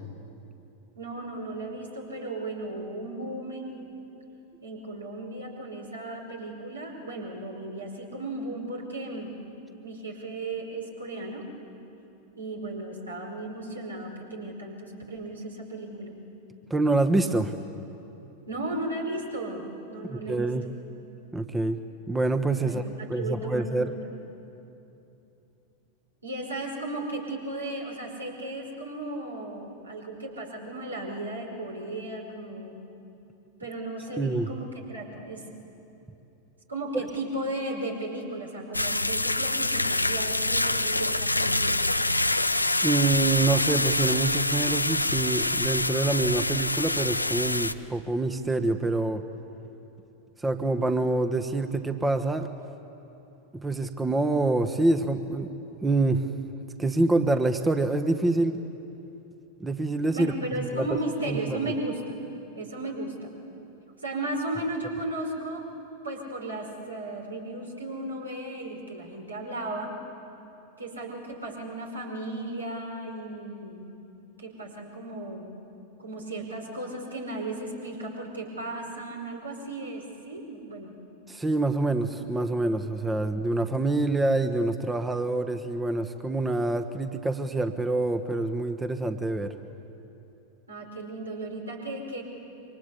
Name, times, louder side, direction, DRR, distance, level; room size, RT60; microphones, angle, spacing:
voice 1, 0.9-3.9 4.6-9.3 9.8-11.5 12.4-16.1 18.5-20.7 22.6-23.9 26.2-32.8 33.6-35.4 36.7-41.8 60.1-62.2 62.5-63.3 64.0-65.7 66.0-69.9 70.8-73.8 74.4-75.5 76.0-80.9 90.7-92.2, right 2 dB, 75° right, 1 dB, 4.9 m, -35 dB
voice 2, 16.7-17.5 20.1-20.7 21.3-21.8 22.1-23.9 34.2-34.5 42.8-49.2 50.4-52.5 53.5-55.5 55.8-56.3 56.8-58.6 59.6-60.3 60.7-60.9 61.2-61.6 81.3-89.5, right 2 dB, 10° right, 8 dB, 1.2 m, -26 dB
sound 1, 38.7-47.7, left 2 dB, 85° left, 0.7 m, -26 dB
27.0 x 24.5 x 8.3 m, 2.9 s
figure-of-eight pair, 90°, 0 cm